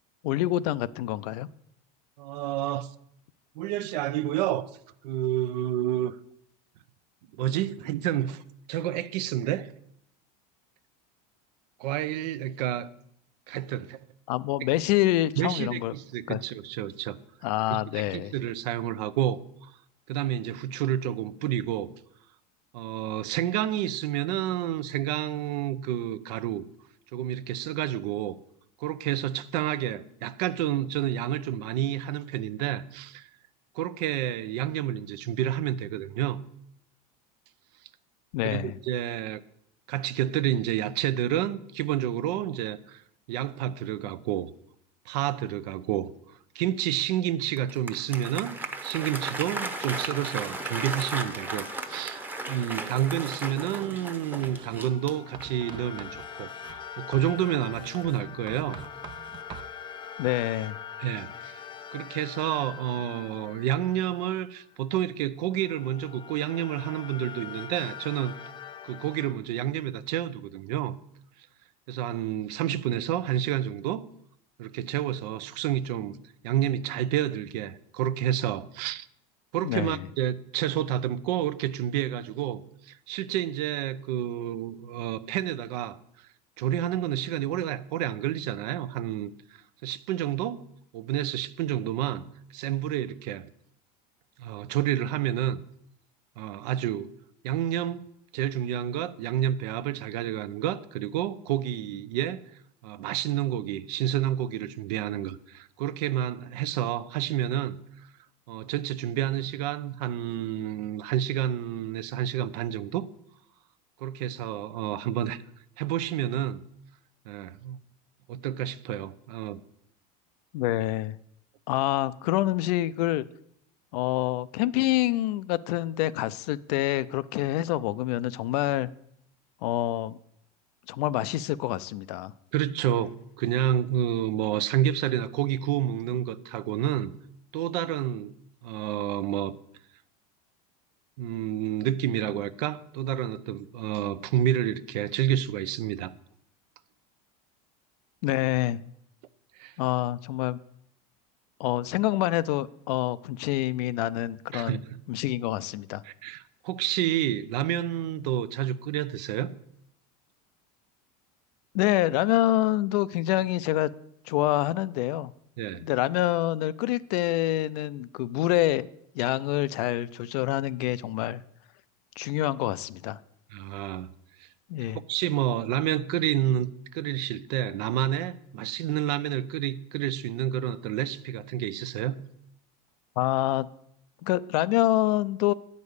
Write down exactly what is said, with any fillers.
올리고당 같은 건가요? 어, 물엿이 아니고요. 그 뭐지? 하여튼 저거 엑기스인데 과일 그러니까 하여튼 아, 뭐 매실청 매실 이런 엑기스 걸까요? 그렇죠, 그렇죠, 그렇죠. 아, 네. 엑기스를 사용을 하고 그다음에 이제 후추를 조금 뿌리고 어, 생강이 있으면은 생강 그 가루 조금 이렇게 써가지고 그렇게 해서 적당하게 약간 좀 저는 양을 좀 많이 하는 편인데 그렇게 양념을 이제 준비를 하면 되거든요. 그리고 네. 이제 같이 곁들인 이제 야채들은 기본적으로 이제 양파 들어가고 파 들어가고 김치 신김치가 좀 있으면은 신김치도 좀 썰어서 준비하시면 되고 음, 당근 있으면은 당근도 같이 넣으면 좋고 그 정도면 아마 충분할 거예요. 네. 예. 그렇게 해서 어, 양념을 보통 이렇게 고기를 먼저 굽고 양념을 하는 분들도 있는데 저는 그 고기를 먼저 양념에다 재워두거든요. 그래서 한 삼십 분에서 한 시간 정도 이렇게 재워서 숙성이 좀 양념이 잘 배어들게 그렇게 해서 그렇게만 네. 이제 채소 다듬고 그렇게 준비해가지고 실제 이제 그 어, 팬에다가 조리하는 거는 시간이 오래 오래 안 걸리잖아요. 한 십 분 정도, 오 분에서 십 분 정도만 센 불에 이렇게 어, 조리를 하면은 어, 아주 양념 제일 중요한 것 양념 배합을 잘 가져가는 것 그리고 고기에 어, 맛있는 고기 신선한 고기를 준비하는 것 그렇게만 해서 하시면은 어, 전체 준비하는 시간 한, 한 시간에서 한 시간 반 정도? 그렇게 해서, 어, 한번 해, 해보시면은, 예, 어떨까 싶어요. 어, 네. 아, 그런 음식을 어, 캠핑 같은 데 갔을 때 그렇게 해서 먹으면은 정말 어, 정말 맛있을 것 같습니다. 그렇죠. 그냥, 어, 뭐, 삼겹살이나 고기 구워 먹는 것하고는 또 다른, 어, 뭐, 음, 느낌이라고 할까? 또 다른 어떤, 어, 풍미를 이렇게 즐길 수가 있습니다. 네. 아, 정말 어, 생각만 해도 어, 군침이 나는 그런 음식인 것 같습니다. 혹시 라면도 자주 끓여 드세요? 네, 라면도 굉장히 제가 좋아하는데요. 예. 근데 라면을 끓일 때는 그 물의 양을 잘 조절하는 게 정말 중요한 것 같습니다. 아, 예. 혹시 뭐 라면 끓이는 끓이실 때 나만의 맛있는 라면을 끓이 끓일 수 있는 그런 어떤 레시피 같은 게 있으세요? 아, 그러니까 라면도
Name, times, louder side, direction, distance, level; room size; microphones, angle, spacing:
voice 1, 0.2-1.5 14.3-15.9 16.3-16.4 17.4-18.3 38.3-38.8 60.2-60.7 79.6-80.1 120.5-121.2 121.7-123.2 123.9-128.9 129.6-130.2 130.9-132.3 148.2-148.8 149.8-150.6 151.6-154.8 155.1-156.0 161.7-163.9 164.3-165.3 165.7-168.9 169.1-171.4 172.2-173.2 174.7-175.0 183.2-183.7 184.2-185.5, left 15 dB, 75° left, 0.5 m, -26 dB
voice 2, 2.2-2.9 3.6-4.7 5.0-6.2 7.3-8.4 8.7-9.7 11.8-12.9 13.5-14.0 15.4-17.2 17.9-19.7 20.1-21.9 22.7-26.6 27.1-28.4 28.8-33.3 33.7-36.4 38.4-39.4 39.9-43.0 43.3-44.5 45.1-46.1 46.5-52.2 52.5-58.8 61.0-61.6 61.9-68.4 68.8-71.0 71.9-74.1 74.6-79.1 79.5-86.0 86.6-89.3 89.8-90.6 90.9-92.3 92.5-93.4 94.4-95.6 96.4-97.1 97.4-98.0 98.3-102.4 102.8-107.8 108.5-113.1 114.0-115.4 115.8-116.6 117.3-117.8 118.3-119.6 132.5-137.1 137.5-138.3 138.6-139.5 141.2-146.1 149.6-149.7 154.5-155.0 156.0-159.5 165.6-165.8 173.5-174.1 174.4-174.5 175.1-182.2, right 12 dB, 80° right, 0.7 m, -29 dB
Applause, 47.6-55.7, right 2 dB, 10° right, 0.8 m, -35 dB
sound 1, 49.4-53.6 54.5-65.0 65.5-69.3, left 8 dB, 25° left, 0.6 m, -44 dB
Writing, 54.4-54.8 55.3-59.7, right 10 dB, 25° right, 0.4 m, -46 dB
9.4 x 5.3 x 8.1 m
supercardioid pair, 135°, 21 cm